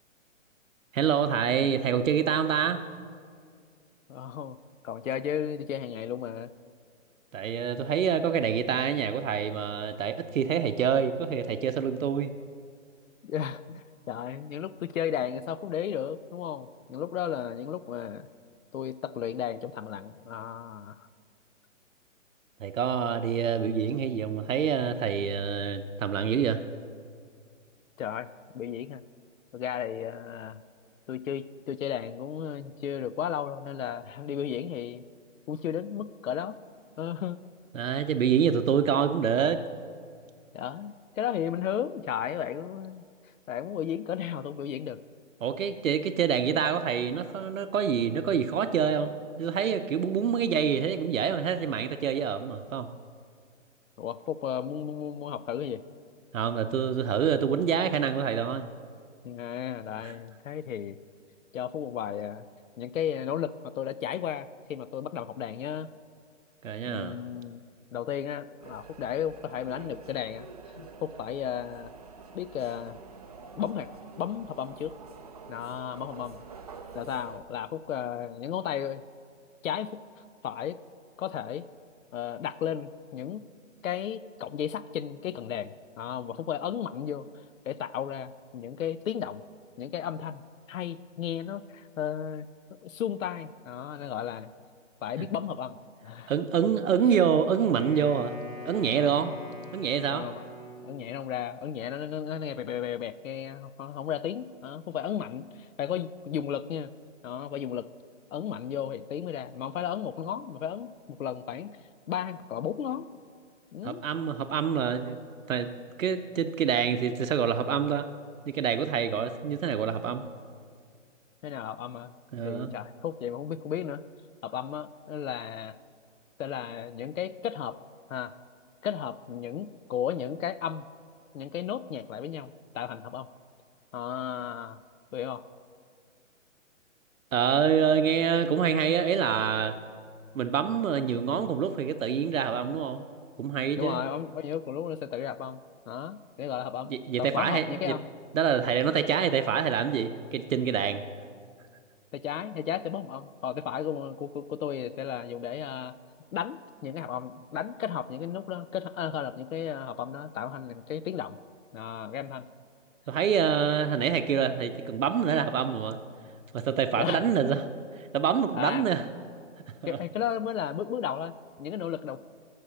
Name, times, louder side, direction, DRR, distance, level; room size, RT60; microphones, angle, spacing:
voice 1, 0.9-2.8 7.3-12.3 22.6-26.7 37.7-39.6 45.4-49.1 49.4-52.9 56.3-58.7 66.6-67.2 96.3-98.4 98.6-99.3 99.7-100.2 113.8-115.2 115.5-115.7 116.0-118.1 118.5-120.2 122.3-122.7 137.3-139.8 140.3-143.0 143.4-144.0 146.9-147.9 148.3-151.0 163.1-166.0 166.5-167.6 167.9-169.0 169.8-170.0, right 7 dB, 80° right, 10 dB, 0.7 m, -26 dB
voice 2, 4.1-4.6 4.8-6.5 13.2-18.3 18.7-21.1 28.0-28.3 28.5-29.0 29.5-30.6 31.1-35.0 35.5-36.6 37.0-37.4 40.5-43.0 43.5-45.0 54.0-55.8 59.2-61.0 61.5-62.5 62.8-65.9 66.8-67.6 67.9-70.5 70.8-71.9 72.3-73.0 73.6-73.9 74.2-74.9 75.5-76.4 76.9-79.0 79.6-80.0 80.4-80.8 81.2-81.6 82.1-83.5 83.8-87.3 87.6-89.4 89.8-90.4 90.7-92.5 92.8-94.5 95.0-96.3 100.1-100.4 100.8-106.9 107.2-107.9 108.3-111.8 112.1-113.1 113.7-114.0 121.4-122.1 122.4-124.0 124.4-125.8 126.4-127.8 128.1-128.3 128.8-130.8 131.3-133.3 133.9-134.8 135.1-135.4 143.8-145.6 145.9-148.0 152.1-156.0 156.3-161.4 161.7-162.5 167.0-167.2 168.5-168.8 169.9-172.2, left 9 dB, 90° left, 16 dB, 0.5 m, -34 dB
sound 1, 68.6-77.4, right 5 dB, 30° right, 0.5 m, -47 dB
Wind instrument woodwind instrument, 97.7-101.2, left 2 dB, 10° left, 1.1 m, -43 dB
9.9 x 6.7 x 6.2 m, 2.1 s
hypercardioid pair, 155°, 39 cm